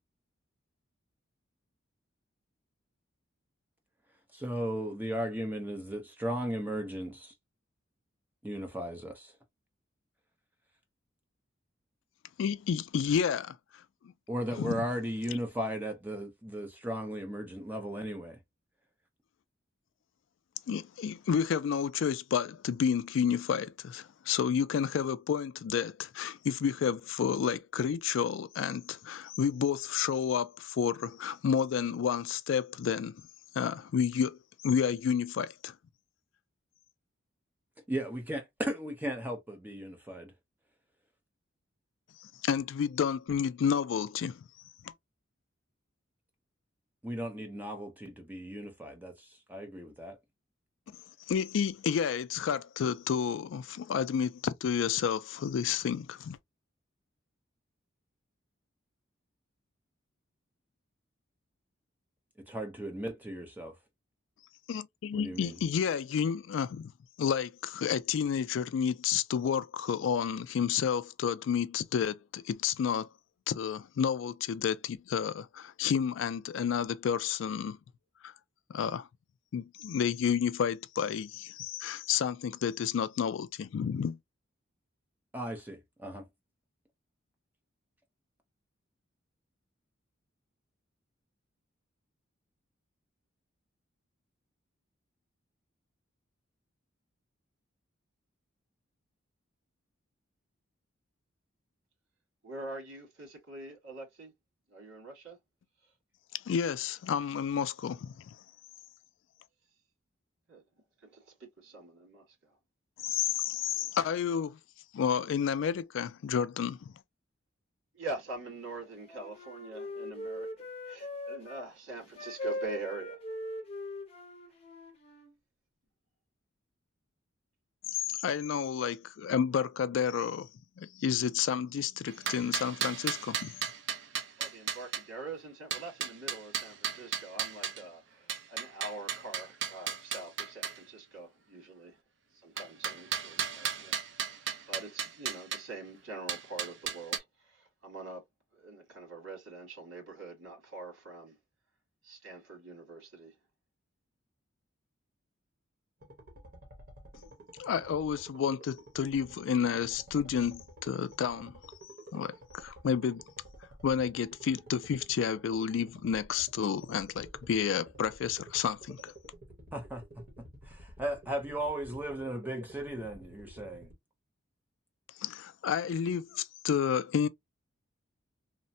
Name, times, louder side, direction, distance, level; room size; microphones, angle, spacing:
voice 1, 4.3-7.3 8.4-9.3 14.3-18.4 37.9-40.3 47.0-50.2 62.5-63.7 65.1-65.6 85.3-86.2 169.7-170.0 170.6-173.9, equal, 10° right, 0.5 m, -36 dB
voice 2, 12.4-13.6 14.0-14.1 14.6-14.8 20.7-33.2 33.6-34.4 34.6-35.7 42.4-44.4 44.8-44.9 51.3-56.4 64.7-66.9 67.2-73.1 73.5-77.8 78.2-78.3 78.7-79.1 79.5-84.2 106.3-108.4 113.0-114.6 114.9-116.9 127.9-130.5 130.8-133.6 157.6-161.6 161.8-163.2 163.8-169.1 175.2-177.3, left 7 dB, 70° left, 0.3 m, -30 dB
voice 3, 102.4-104.3 104.7-105.4 110.5-110.6 111.0-112.2 117.9-120.5 120.8-123.2 134.4-142.0 142.4-148.2 148.5-151.4 152.0-153.3, right 3 dB, 90° right, 1.9 m, -44 dB
Wind instrument woodwind instrument, 118.5-121.7 122.1-125.3, left 1 dB, 30° left, 0.6 m, -40 dB
sound 1, 132.1-135.0 135.7-137.8 138.3-140.8 142.6-145.6 146.3-147.2, right 8 dB, 65° right, 0.6 m, -35 dB
sound 2, 156.0-173.9, right 1 dB, 45° right, 1.0 m, -52 dB
3.2 x 2.1 x 2.6 m
head